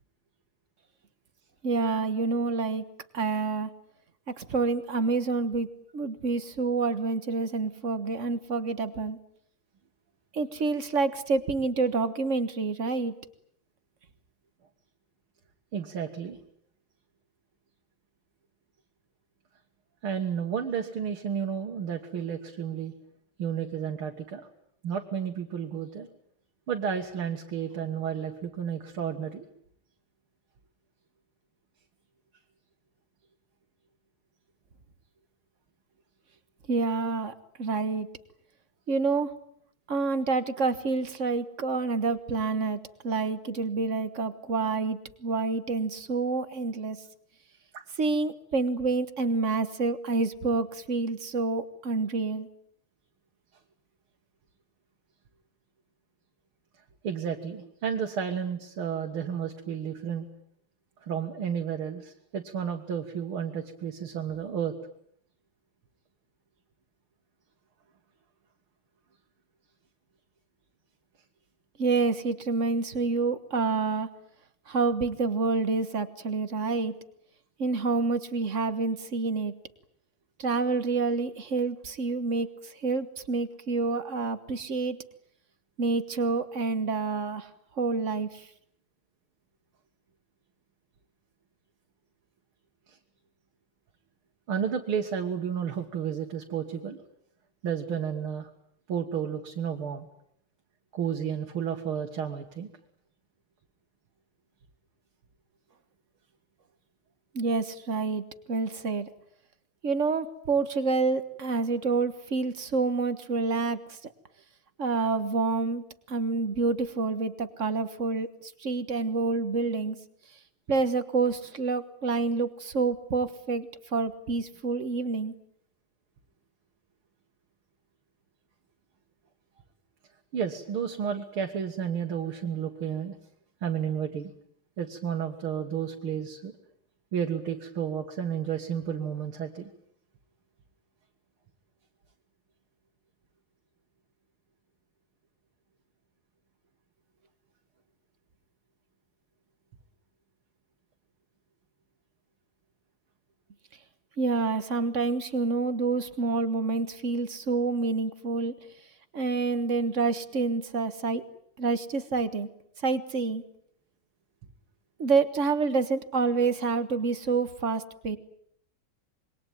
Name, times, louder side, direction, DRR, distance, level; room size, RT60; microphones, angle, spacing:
voice 1, 1.6-2.8 3.1-3.7 4.4-5.7 5.9-9.2 10.3-13.1 36.7-38.1 38.9-39.3 39.9-47.0 48.0-52.5 71.8-74.1 74.7-76.9 77.6-79.5 80.4-85.0 85.8-87.5 87.8-88.4 107.3-109.1 109.8-114.0 114.8-120.0 120.7-125.3 154.2-158.5 159.1-161.2 161.6-162.5 162.8-163.4 165.0-168.2, right 4 dB, 40° right, 12 dB, 1.6 m, -28 dB
voice 2, 15.7-16.4 20.0-22.9 23.4-24.5 24.8-26.1 26.7-29.4 47.7-47.8 57.0-60.3 61.1-64.8 92.9-93.0 94.5-97.0 97.6-98.5 98.9-100.1 100.9-102.7 130.3-133.2 133.6-134.3 134.8-136.5 137.1-139.7, right 8 dB, 75° right, 2 dB, 2.7 m, -32 dB
26.5 x 22.5 x 9.2 m, 0.68 s
omnidirectional pair, 2.3 m